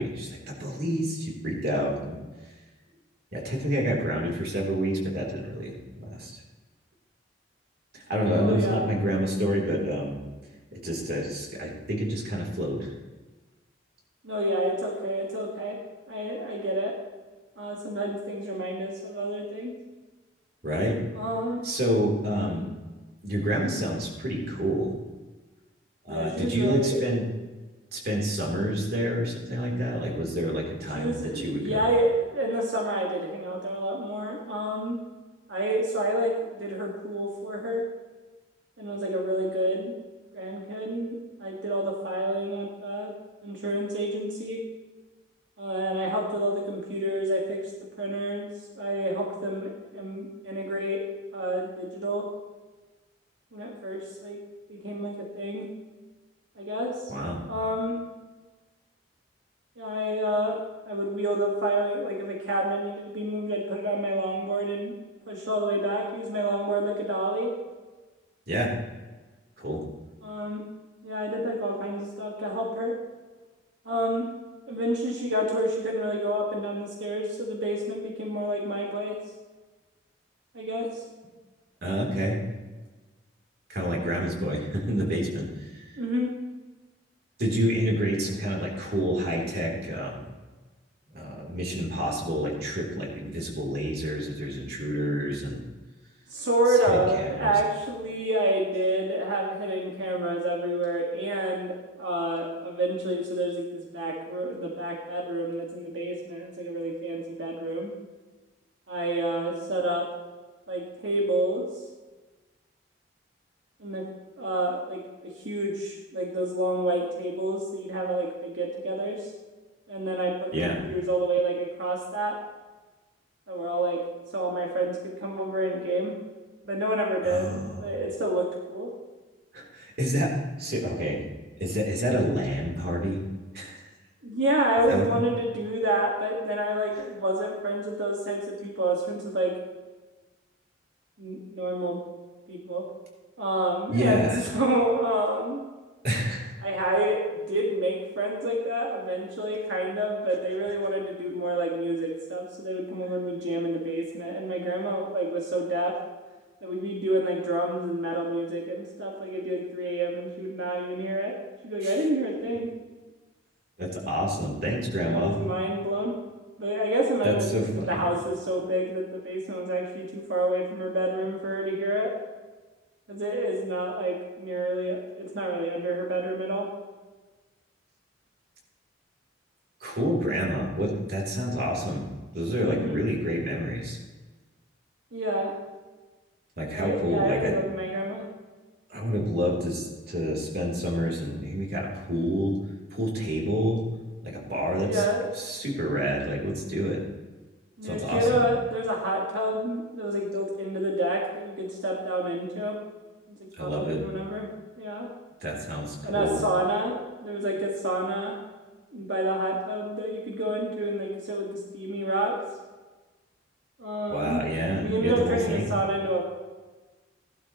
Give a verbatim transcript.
She's like, "The police!" She freaked out. And yeah, technically I got grounded for several weeks, but that didn't really last. I don't know. I know it's not my grandma's story, but um, it just, I, just, I think it just kind of flowed. No, yeah, it's okay. It's okay. I I get it. Uh, sometimes things remind us of other things. Right. Um. So, um, your grandma sounds pretty cool. Uh, yeah, did you really like cute. spend spend summers there or something like that? Like, was there like a She time was, that you would yeah, go? I, in the summer I did hang out there a lot more. Um, I, so I like did her pool for her and was like a really good grandkid. I did all the filing at the insurance agency. Uh, and I helped with all the computers, I fixed the printers, I helped them um, integrate uh, digital when it first like became like a thing, I guess. Wow. Um, yeah, I uh, I would wheel the file, like if a cabinet needed to be moved, I'd put it on my longboard and push all the way back, use my longboard like a dolly. Yeah, cool. Um, yeah, I did like all kinds of stuff to help her. Um, eventually she got to where she couldn't really go up and down the stairs, so the basement became more like my place, I guess. Uh, okay. Kind of like Grandma's boy in the basement. Mm-hmm. Did you integrate some kind of like cool high tech um, uh, Mission Impossible like trip like invisible lasers if there's intruders and sort of actually I did have hidden cameras everywhere and uh, eventually so there's like this back room, the back bedroom that's in the basement. It's like a really fancy bedroom. I uh, set up like tables and then uh, like a huge, like those long white tables that you'd have at like the get-togethers. And then I put yeah. computers all the way like across that. That were all like, so all my friends could come over and game. But no one ever did. Oh. It still looked cool. Is that, so, okay, is that, is that a LAN party? Yeah, I always wanted to do that, but then I like wasn't friends with those types of people. I was friends with like normal people. Um, yeah. And so um, I, I did make friends like that eventually, kind of, but they really wanted to do more like music stuff, so they would come over and we'd jam in the basement. And my grandma like was so deaf that we'd be doing like drums and metal music and stuff. Like it'd be like three A M and she would not even hear it. She'd be like, I didn't hear a thing. That's awesome. Thanks, Grandma. I was mind blown. But I guess it might be so that the house was so big that the basement was actually too far away from her bedroom for her to hear it. Because it is not like nearly, it's not really under her bedroom at all. Cool, Grandma. What? That sounds awesome. Those are like really great memories. Yeah. Like how cool. Yeah, like I, I, my grandma. I would have loved to, to spend summers and maybe we got a pool, pool table, like a bar. That's yeah. super rad. Like, let's do it. Sounds yeah, awesome. A, there's a hot tub that was like built into the deck that you could step down into. It's like I love it. Whenever. Yeah. That sounds cool. And a sauna. There was like a sauna by the hot tub that you could go into and like sit with the steamy rocks. Um, wow, yeah. We ended up turning a sauna into a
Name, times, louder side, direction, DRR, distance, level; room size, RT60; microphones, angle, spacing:
voice 1, 0.0-2.2 3.3-6.4 7.9-10.2 10.7-12.9 20.6-21.0 21.6-22.7 23.2-24.9 26.0-27.2 27.9-31.8 57.1-57.4 68.5-68.7 69.6-69.8 81.8-82.4 83.7-85.9 87.4-90.3 91.1-95.6 96.7-97.5 120.5-120.8 127.2-127.7 129.5-131.2 131.6-133.2 133.5-133.8 134.9-135.0 143.9-144.4 146.0-146.5 161.8-162.0 163.8-165.4 167.2-168.0 179.8-182.0 182.3-184.0 186.6-187.5 188.9-192.6 192.9-193.8 194.2-195.0 195.3-197.0 197.8-198.4 203.6-204.0 205.4-206.4 214.1-215.7, equal, 60° right, -1 dB, 3.5 m, -28 dB
voice 2, 8.4-8.8 14.2-15.8 16.1-16.9 17.6-19.7 21.1-21.6 22.3-22.6 26.1-27.0 30.9-35.0 35.5-37.8 38.8-39.9 40.3-43.1 43.4-44.6 45.6-47.6 48.0-48.5 48.8-51.0 51.3-52.3 53.5-54.4 54.7-55.7 56.6-56.9 57.5-58.0 59.8-64.9 65.3-67.5 70.2-70.6 71.0-72.9 73.9-74.3 74.7-79.2 80.5-80.9 86.0-86.3 96.3-107.9 108.9-110.1 110.7-111.7 113.8-114.1 114.4-119.3 119.9-122.4 123.5-124.0 124.3-126.2 126.7-128.9 134.2-139.6 141.2-142.0 142.5-142.9 143.4-145.6 146.6-147.2 147.5-155.9 156.6-161.3 161.6-162.7 165.1-166.2 166.6-167.5 167.9-172.1 173.1-176.7 182.7-183.0 185.1-185.5 186.7-188.3 194.8-195.2 197.8-202.8 203.6-204.5 204.8-205.1 206.0-208.4 208.9-212.4 213.8-214.4 214.8-216.2, right 1 dB, 90° right, -1 dB, 1.9 m, -28 dB
16.5 x 12.0 x 3.1 m, 1.2 s
head